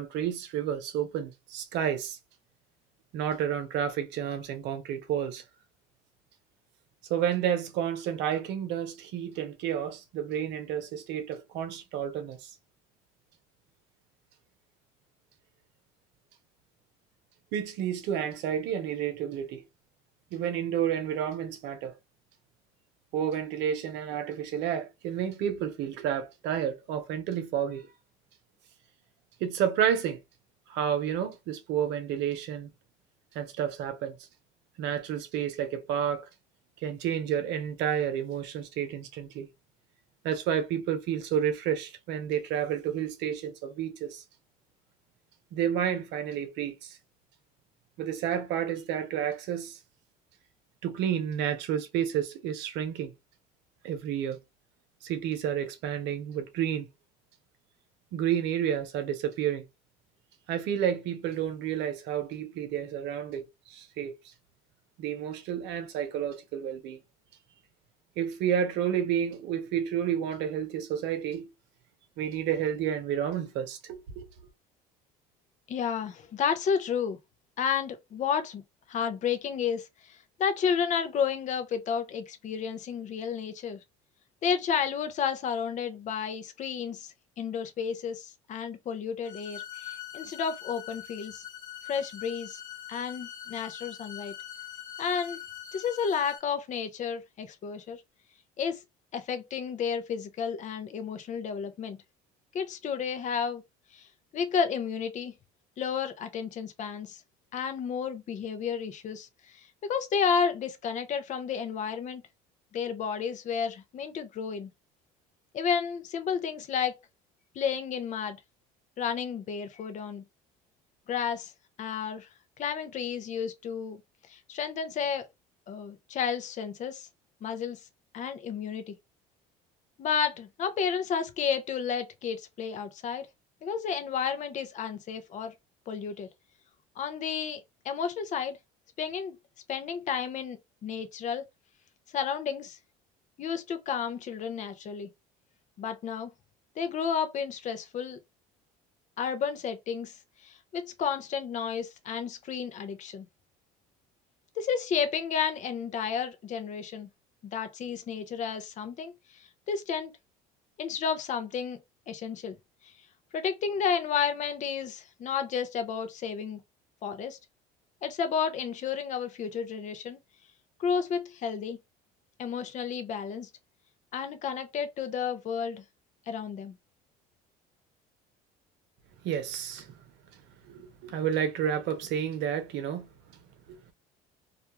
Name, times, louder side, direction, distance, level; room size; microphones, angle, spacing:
voice 1, 0.0-2.2 3.1-5.4 7.1-12.5 17.5-19.6 20.3-22.0 23.1-27.9 29.4-30.2 30.7-32.7 33.3-34.2 34.8-36.3 36.8-39.5 40.2-44.2 45.5-47.0 48.0-49.8 50.8-53.1 53.8-54.4 55.0-56.9 58.1-59.6 60.5-64.3 65.0-67.0 68.2-71.5 72.2-74.3 179.2-180.0 180.6-183.1 183.7-183.8, right 9 dB, 70° right, 0.7 m, -30 dB
voice 2, 75.7-77.2 77.6-78.6 78.9-83.8 84.4-91.4 91.9-92.6 92.9-94.3 95.0-95.4 95.7-98.0 98.6-98.8 99.1-102.0 102.5-103.6 103.9-104.1 104.3-105.3 105.8-107.2 107.5-109.3 109.8-112.2 112.7-114.7 115.5-117.0 117.6-118.4 119.0-120.2 121.1-121.5 121.8-122.3 122.6-124.0 124.3-125.3 125.7-127.1 127.4-127.8 128.1-129.0 130.0-133.3 133.6-135.5 135.9-136.3 137.0-138.6 139.0-139.4 139.7-141.4 142.1-142.8 143.4-145.1 145.8-146.3 146.8-148.2 149.2-153.3 154.6-157.1 157.5-160.1 160.8-161.8 162.1-162.6 163.3-166.6 167.0-167.4 168.0-170.2 170.8-171.8 172.4-173.5 174.1-175.8 176.3-176.8, left 7 dB, 40° left, 0.5 m, -31 dB
sound 1, 89.2-96.4, left 10 dB, 80° left, 1.0 m, -43 dB
2.4 x 2.2 x 2.8 m
supercardioid pair, 90°, 19 cm